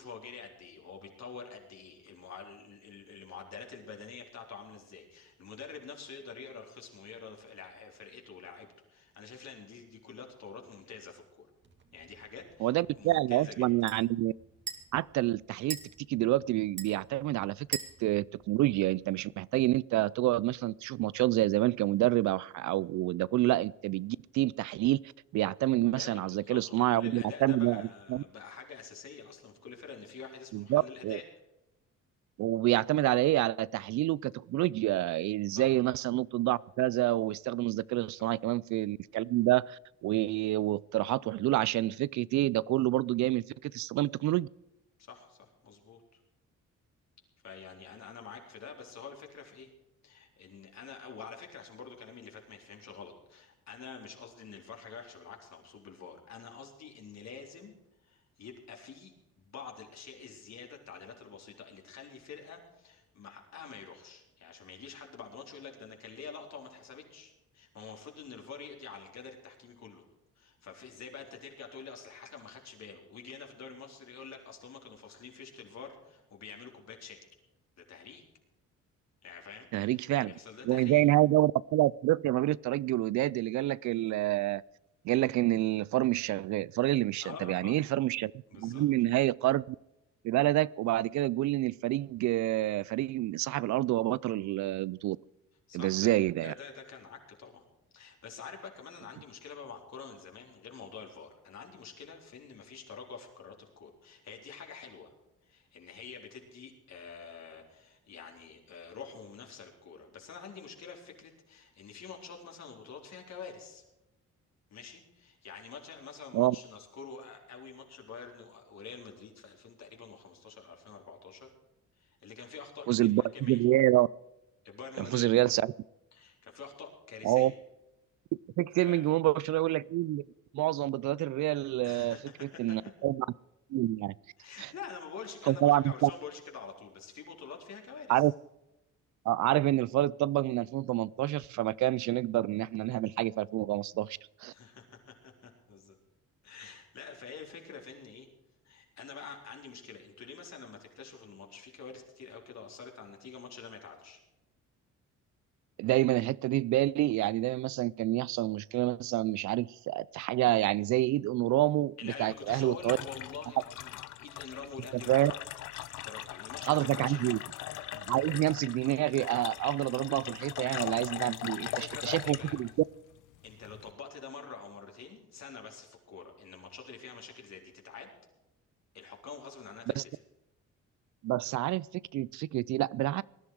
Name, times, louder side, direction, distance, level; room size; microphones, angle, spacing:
voice 1, 0.0-11.5 11.9-13.7 26.0-31.2 35.5-35.7 38.2-38.3 45.0-46.2 47.4-49.7 50.0-57.7 58.0-70.0 70.4-77.2 77.8-78.2 79.2-81.0 87.2-87.8 88.5-88.9 95.7-96.1 96.4-97.6 97.9-105.1 105.4-113.8 114.7-121.5 122.0-123.6 124.6-125.5 126.1-127.6 128.8-129.1 131.8-132.9 134.4-138.3 144.5-146.0 146.4-148.3 148.6-154.2 162.0-165.3 165.8-167.3 170.2-170.4 171.2-172.6 173.4-178.1 178.9-180.2, left 6 dB, 60° left, 3.9 m, -47 dB
sound 1, 11.6-19.4, right 6 dB, 40° right, 2.4 m, -45 dB
voice 2, 12.6-14.3 14.9-15.8 16.1-25.0 25.3-27.8 28.1-28.2 30.5-31.2 32.4-44.5 79.7-80.3 80.6-84.6 85.0-88.3 88.6-89.8 90.2-95.2 95.7-96.5 116.3-116.6 122.9-124.1 125.0-125.7 127.2-127.5 128.6-130.2 130.5-133.3 133.7-134.1 134.6-134.7 135.5-136.1 138.1-138.3 139.3-144.5 155.8-163.0 165.1-165.3 166.7-167.4 168.1-172.7 180.0-180.1 181.2-183.2, right 16 dB, 70° right, 0.4 m, -28 dB
sound 2, 162.2-173.9, left 14 dB, 85° left, 0.8 m, -41 dB
19.5 x 11.5 x 4.8 m
cardioid pair, 90°, 30 cm